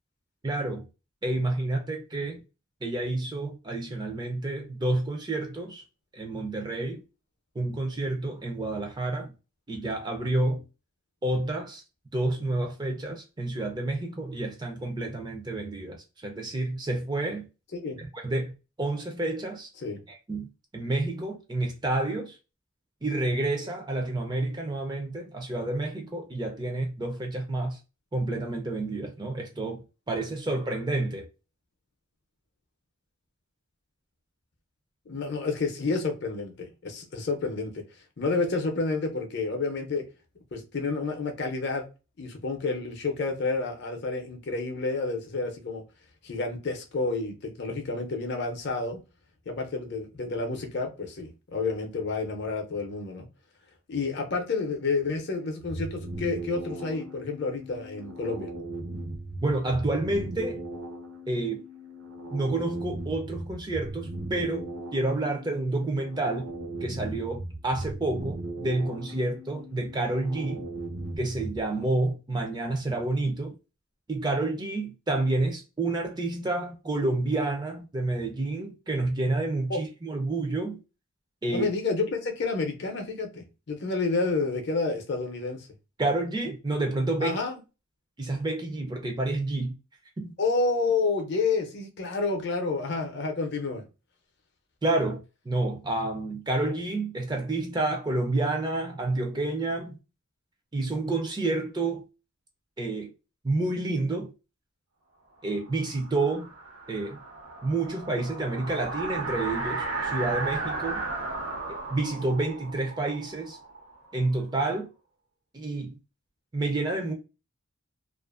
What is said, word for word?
Claro, e imagínate que ella hizo adicionalmente dos conciertos en Monterrey, un concierto en Guadalajara y ya abrió otras dos nuevas fechas en Ciudad de México y ya están completamente vendidas. O sea, es decir, se fue Sí, después de once fechas sí. en, en México, en estadios, y regresa a Latinoamérica nuevamente, a Ciudad de México, y ya tiene dos fechas más completamente vendidas, ¿no? Esto parece sorprendente. No, no, es que sí es sorprendente, es, es sorprendente. No debe ser sorprendente porque obviamente pues tienen una, una calidad y supongo que el show que ha de traer ha, ha de estar increíble, ha de ser así como gigantesco y tecnológicamente bien avanzado. Y aparte de, de- de la música, pues sí, obviamente va a enamorar a todo el mundo, ¿no? Y aparte de, de- de ese- de esos conciertos, ¿qué, qué otros hay, por ejemplo, ahorita en Colombia? Bueno, actualmente eh, no conozco otros conciertos, pero quiero hablarte de un documental que salió hace poco del concierto de Karol G, que se llamó Mañana será bonito. Y Karol G también es una artista colombiana de Medellín que nos llena de Oh, muchísimo orgullo. no me Eh, digas, yo pensé que era americana, fíjate. Yo tenía la idea de, de que era estadounidense. Karol G, no, de pronto Becky, Ajá. quizás Becky G, porque hay varias G. Oh, yes, sí, claro, claro. Ajá, ajá, continúa. Claro, no. Um, Karol G, esta artista colombiana, antioqueña, hizo un concierto eh, muy lindo. Eh, visitó eh, muchos países de América Latina, entre ellos Ciudad de México. Eh, visitó veintitrés países en total y me llena de, mu-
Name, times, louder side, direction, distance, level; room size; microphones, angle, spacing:
voice 1, 0.4-0.9 1.2-2.4 2.8-5.8 6.1-7.0 7.6-9.3 9.7-10.6 11.2-11.8 12.1-17.4 18.0-18.5 18.8-19.7 20.1-20.5 20.7-22.4 23.0-27.8 28.1-31.3 59.4-60.6 61.3-61.6 62.3-66.5 66.8-70.6 71.2-73.6 74.1-80.8 81.4-81.7 86.0-87.4 88.2-89.8 90.2-90.3 94.8-100.0 100.7-102.1 102.8-103.1 103.4-104.3 105.4-106.5 106.9-107.2 107.6-111.0 111.7-113.6 114.1-114.9 115.5-116.0 116.5-117.1, right 2 dB, 20° right, 0.4 m, -29 dB
voice 2, 35.1-37.8 38.2-40.1 40.5-41.9 42.2-45.8 46.2-49.0 49.5-53.3 53.9-58.5 79.7-79.8 81.5-85.7 87.2-87.6 90.4-93.8, left 3 dB, 50° left, 0.5 m, -29 dB
sound 1, 55.6-71.6, right 1 dB, 70° right, 0.6 m, -38 dB
sound 2, 105.6-114.3, right 3 dB, 85° right, 0.9 m, -35 dB
2.5 x 2.4 x 2.3 m
head